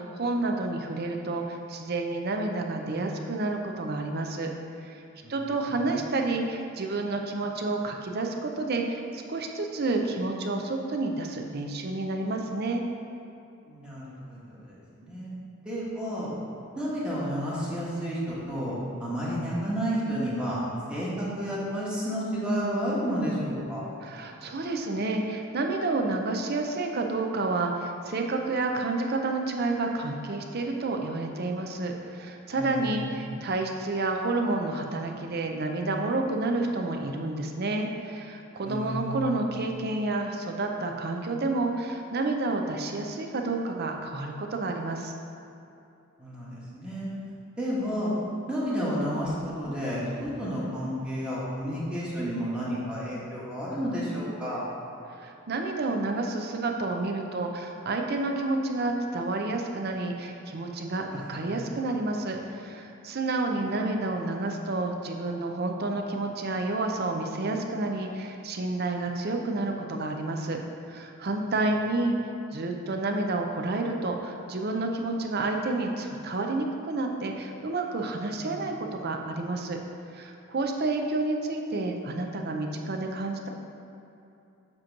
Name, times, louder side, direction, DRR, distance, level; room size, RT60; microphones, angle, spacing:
voice 1, 0.0-4.5 4.8-4.9 5.3-12.8 24.0-45.1 55.1-70.6 70.9-72.1 72.5-79.8 80.1-83.5, right 2 dB, 50° right, 3 dB, 0.6 m, -30 dB
voice 2, 13.7-15.3 15.6-16.3 16.8-20.6 20.9-23.8 32.5-33.3 38.6-39.4 46.2-47.1 47.6-48.1 48.5-54.6 61.2-61.5 78.3-78.6, equal, 5° right, -8 dB, 1.3 m, -31 dB
7.6 x 3.0 x 5.8 m, 2.8 s
head